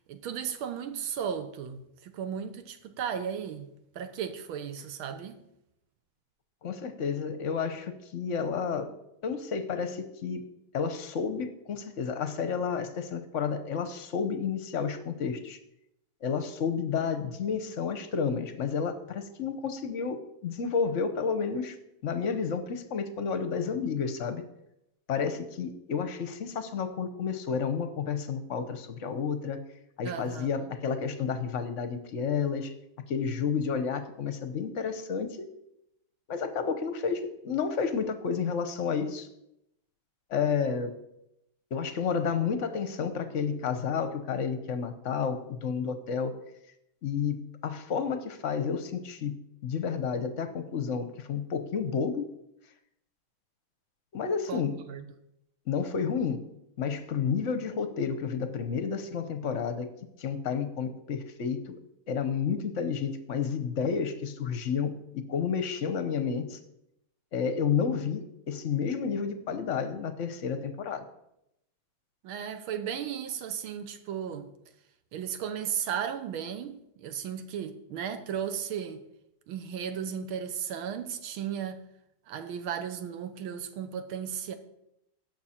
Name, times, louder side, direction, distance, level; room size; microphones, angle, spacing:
voice 1, 0.1-5.4 30.0-30.7 54.5-55.0 72.2-74.5 75.1-79.0 79.5-81.8 82.3-84.5, right 8 dB, 85° right, 1.7 m, -35 dB
voice 2, 6.6-8.9 9.2-10.5 10.7-15.6 16.2-21.7 22.0-24.4 25.1-29.6 30.0-32.7 33.1-35.5 36.3-39.3 40.3-41.0 41.7-46.3 47.0-49.4 49.6-52.3 54.1-54.8 55.7-56.4 56.8-59.9 60.2-61.8 62.1-66.6 67.3-71.1, left 6 dB, 55° left, 0.9 m, -31 dB
17.0 x 6.2 x 4.4 m
omnidirectional pair, 2.3 m